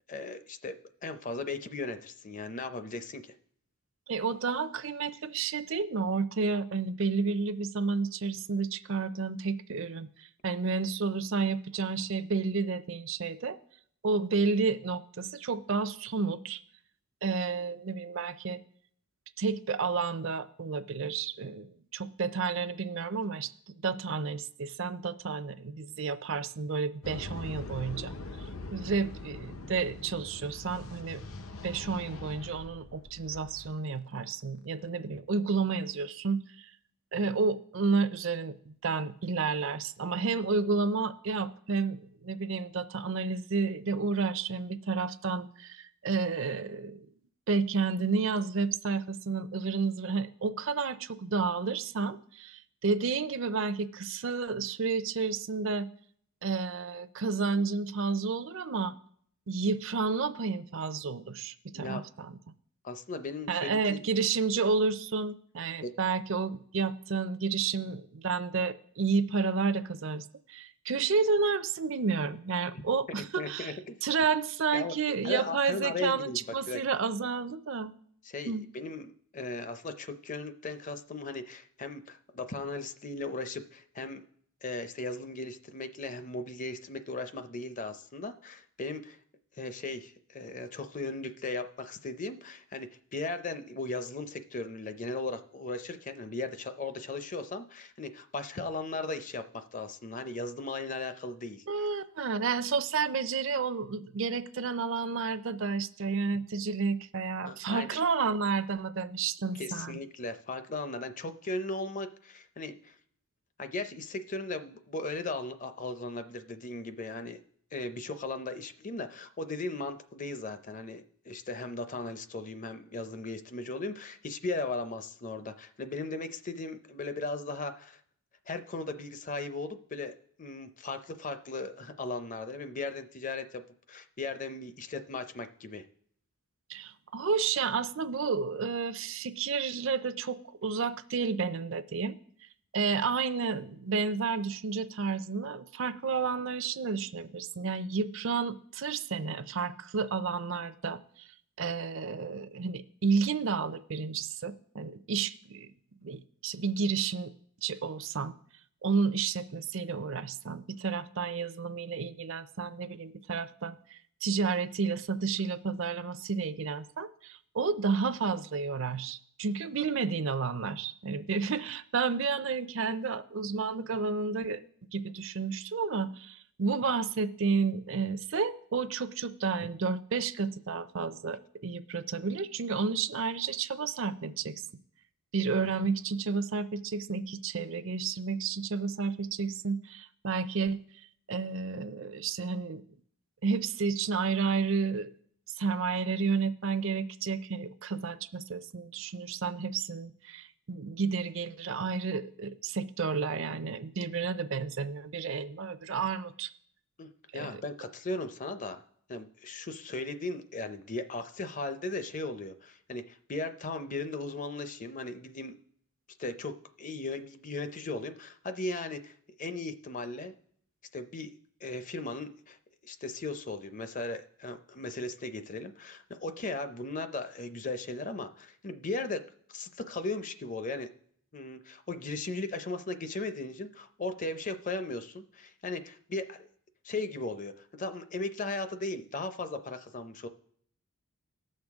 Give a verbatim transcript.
E, işte en fazla bir ekibi yönetirsin, yani ne yapabileceksin ki? E, o daha kıymetli bir şey değil mi? Ortaya hani belli belli bir zaman içerisinde çıkardığın tek bir ürün. Yani mühendis olursan yapacağın şey belli dediğin şeyde o belli noktası çok daha somut. E, ne bileyim belki tek bir alanda olabilir. E, çok detaylarını bilmiyorum ama işte data analistiysen data analizi yaparsın böyle bir beş on yıl boyunca. Web'de çalışıyorsan hani beş on yıl boyunca onun optimizasyonunu yaparsın. Ya da ne bileyim uygulama yazıyorsun. E, onlar üzerinden ilerlersin. Ama hem uygulama yap hem ne bileyim data analiziyle uğraş hem bir taraftan e, backend'ini yaz web sayfasının ıvırını zıvırını. Hani o kadar çok dağılırsan dediğin gibi belki kısa süre içerisinde e, kazancın fazla olur ama yıpranma payın fazla olur bir Ya taraftan da. aslında benim Yani evet söylediğim girişimci olursun. Yani belki o yaptığın girişimden de iyi paralar da kazanırsın. Köşeyi döner misin bilmiyorum. Yani o trend ya sanki hemen, yapay hemen araya zekanın gireyim bak, bir çıkmasıyla dakika. azaldı da. Hı. Şey, benim e, aslında çok yönlükten kastım hani hem data analistliğiyle uğraşıp hem e, işte yazılım geliştirmekle hem mobil geliştirmekle uğraşmak değildi aslında. Benim e, şey e, çoklu yönlülükle yapmak istediğim, hani bir yerden bu yazılım sektörüyle genel olarak uğraşırken, hani bir yerde ça- orada çalışıyorsam hani başka alanlarda iş yapmakta aslında, hani yazılım alanıyla alakalı değil. Ha, yani sosyal beceri ol- gerektiren alanlarda da işte yöneticilik veya farklı Aynen. alanlarda mı demiştin sen? Kesinlikle farklı alanlardan çok yönlü olmak, hani ha, gerçi iş sektöründe bu öyle de al- algılanabilir dediğin gibi, yani e, birçok alanda iş bileyim de o dediğin mantıklı değil zaten. Hani işte hem data analist olayım hem yazılım geliştirmeci olayım, hiçbir yere varamazsın orada. Hani benim demek istediğim böyle biraz daha her konuda bilgi sahibi olup böyle m, farklı farklı alanlarda, ne bileyim, bir yerden ticaret yapıp bir yerden bir işletme açmak gibi. Hoş ya aslında bu e, fikirle de çok uzak değil benim dediğim. E, aynı benzer düşünce tarzını farklı alanlar için de düşünebilirsin. Yani yıpratır seni farklı alanlarda. E, hani ilgin dağılır birincisi. Yani iş işte bir girişimci olsan, onun işletmesiyle uğraşsan, bir taraftan yazılımıyla ilgilensen, ne bileyim bir taraftan ticaretiyle, satışıyla, pazarlamasıyla ilgilensen o daha fazla yorar. Çünkü bilmediğin alanlar. Yani bir, ben bir an hani kendi uzmanlık alanında gibi düşünmüştüm ama bu bahsettiğin e, ise o çok çok daha yani dört beş katı daha fazla yıpratabilir. Çünkü onun için ayrıca çaba sarf edeceksin. Bir öğrenmek için çaba sarf edeceksin. İki çevre geliştirmek için çaba sarf edeceksin. Belki e, işte hani hepsi için ayrı ayrı sermayeleri yönetmen gerekecek. Hani kazanç meselesini düşünürsen hepsinin gideri geliri ayrı e, sektörler yani birbirine de benzemiyor. Biri elma, öbürü armut. Ya E, ben katılıyorum sana da, yani şu söylediğin, yani diye aksi halde de şey oluyor. Yani bir yer, tamam, birinde uzmanlaşayım, hani gideyim işte çok iyi yö- bir bir yönetici olayım. Hadi yani en iyi ihtimalle işte bir e, firmanın işte C E O'su olayım mesela, e, meselesine getirelim. Yani okey abi, bunlar da e, güzel şeyler ama yani bir yerde kısıtlı kalıyormuş gibi oluyor. Yani hmm, o girişimcilik aşamasına geçemediğin için ortaya bir şey koyamıyorsun. Yani bir şey gibi oluyor. Tamam, emekli hayatı değil, daha fazla para kazanmış ol.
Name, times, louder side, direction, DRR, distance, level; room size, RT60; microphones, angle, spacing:
voice 1, 0.1-3.3 61.7-62.0 62.8-64.0 65.8-65.9 73.4-74.0 74.7-74.9 75.2-76.4 76.7-76.8 78.3-84.3 84.6-89.2 89.6-101.6 107.5-108.0 109.5-113.0 113.6-117.4 117.7-128.0 128.5-133.6 133.9-135.8 207.0-207.1 207.3-208.8 209.1-215.6 216.2-220.3 220.9-221.3 221.6-222.6 222.8-229.2 229.5-230.9 231.3-236.5 236.8-240.3, left 3 dB, 35° left, 10 dB, 0.6 m, -37 dB
voice 2, 4.1-13.6 14.0-16.6 17.2-18.6 19.4-28.1 28.7-31.3 31.6-36.7 37.1-47.1 47.5-55.9 56.4-58.9 59.5-62.4 63.5-73.7 74.0-77.9 78.5-78.6 101.7-110.0 136.7-142.2 142.7-151.3 151.6-155.7 156.0-157.3 157.6-158.3 158.8-174.6 174.9-184.5 185.3-190.8 191.3-192.8 193.4-195.1 195.5-206.5 207.3-207.6, right 5 dB, 60° right, 13 dB, 0.5 m, -31 dB
sound 1, 27.0-33.8, left 2 dB, 70° left, 0.8 m, -43 dB
18.5 x 6.6 x 3.6 m, 0.62 s
head